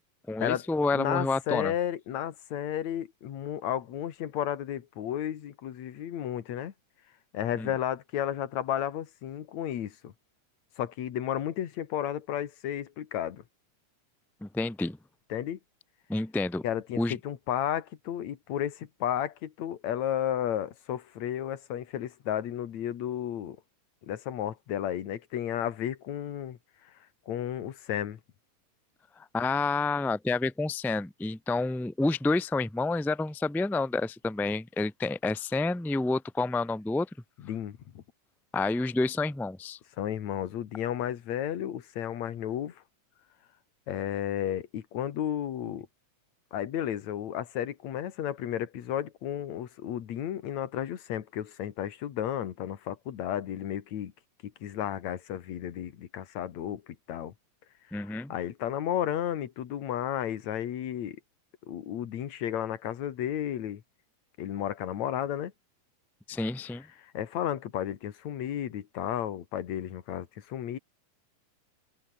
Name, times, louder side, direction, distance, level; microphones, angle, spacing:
voice 1, 0.3-1.7 7.6-7.7 14.4-15.0 16.1-16.6 17.0-17.1 29.2-37.1 38.5-39.8 57.9-58.3 66.3-66.8, left 3 dB, ahead, 0.5 m, -29 dB
voice 2, 0.9-6.7 7.3-10.1 10.8-13.4 15.3-15.6 16.6-23.6 24.1-26.6 26.8-26.9 27.3-28.2 37.4-38.0 40.0-42.7 43.9-45.9 46.5-54.1 54.4-57.3 58.0-61.2 61.7-63.8 64.4-65.5 67.0-70.8, left 10 dB, 65° left, 2.9 m, -33 dB
omnidirectional pair, 3.6 m